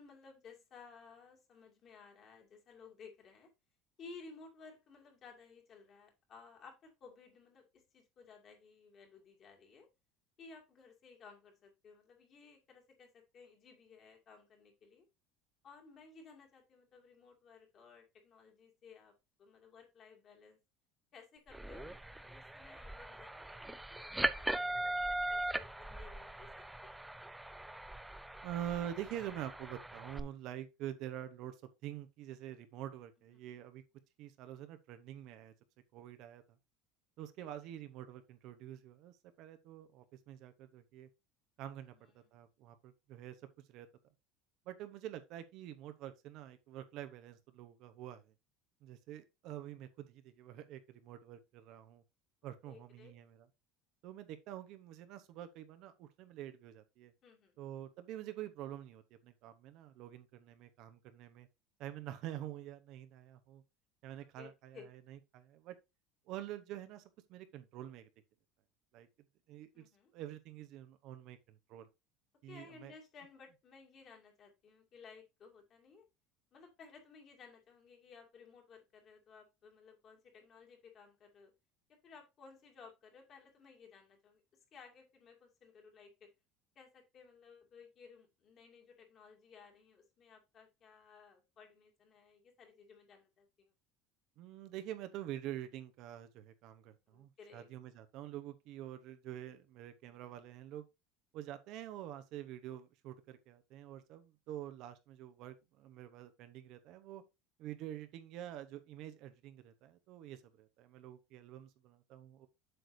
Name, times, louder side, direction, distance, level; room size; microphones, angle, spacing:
voice 1, 0.0-3.5 4.0-9.9 10.4-15.1 15.6-19.1 19.4-20.6 21.1-25.0 25.3-27.1 33.3-33.6 37.4-37.5 41.8-42.4 52.6-53.1 57.2-57.6 64.4-65.0 69.7-70.1 72.5-76.1 76.5-81.5 82.0-86.3 86.8-93.7 97.1-97.7 100.0-100.3 110.4-110.5, left 5 dB, 30° left, 2.2 m, -58 dB
sound 1, 21.5-30.2, right 1 dB, 5° right, 0.4 m, -40 dB
voice 2, 28.4-31.6 31.8-33.8 34.2-35.5 35.9-36.4 37.2-41.1 41.6-43.4 43.7-43.9 44.7-48.3 48.8-52.0 52.4-53.5 54.0-57.1 57.6-61.5 61.8-63.6 64.0-65.8 66.3-67.0 67.3-68.1 68.9-69.1 69.5-69.8 70.1-71.9 72.4-72.9 94.4-100.8 101.3-107.2 107.6-112.5, right 12 dB, 50° right, 0.8 m, -47 dB
7.8 x 6.7 x 2.6 m
cardioid pair, 165°, 0 cm